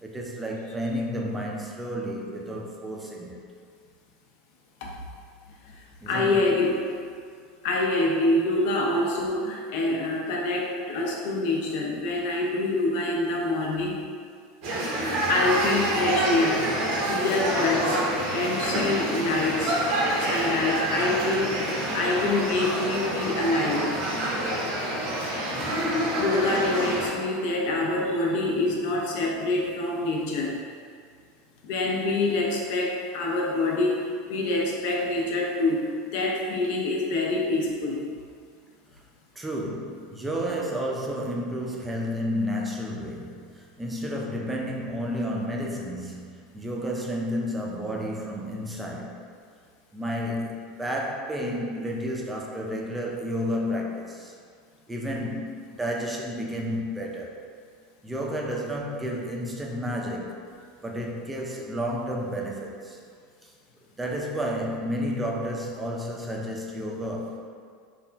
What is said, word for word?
It is like training the mind slowly without forcing it, I isn't it? agree. I agree. Yoga also uh, uh, connect us to nature. When I do yoga in the morning, I feel fresh air, hear birds, and see lights, sunlight. I feel I will make me feel alive. Yoga reminds me that our body is not separate from nature. When we respect our body, we respect nature too. That feeling is very peaceful. True, yoga is also improves health in natural way. Instead of depending only on medicines, yoga strengthens our body from inside. My back pain reduced after regular yoga practice. Even digestion became better. Yoga does not give instant magic, but it gives long-term benefits. That is why many doctors also suggest yoga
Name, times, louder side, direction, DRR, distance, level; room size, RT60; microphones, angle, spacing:
voice 1, 0.0-3.4 6.0-6.6 39.4-49.2 49.9-54.3 54.9-57.4 58.0-60.4 60.8-63.0 63.4-63.5 64.0-67.4, equal, 15° right, -1 dB, 0.4 m, -31 dB
voice 2, 6.1-7.1 7.6-14.0 15.3-19.9 20.2-24.0 26.1-30.6 31.6-38.0, left 2 dB, 65° left, -1 dB, 0.4 m, -26 dB
sound 1, 14.6-27.1, right 1 dB, 60° right, 0.6 m, -27 dB
2.9 x 2.3 x 2.2 m, 2.1 s
hypercardioid pair, 95°, 0 cm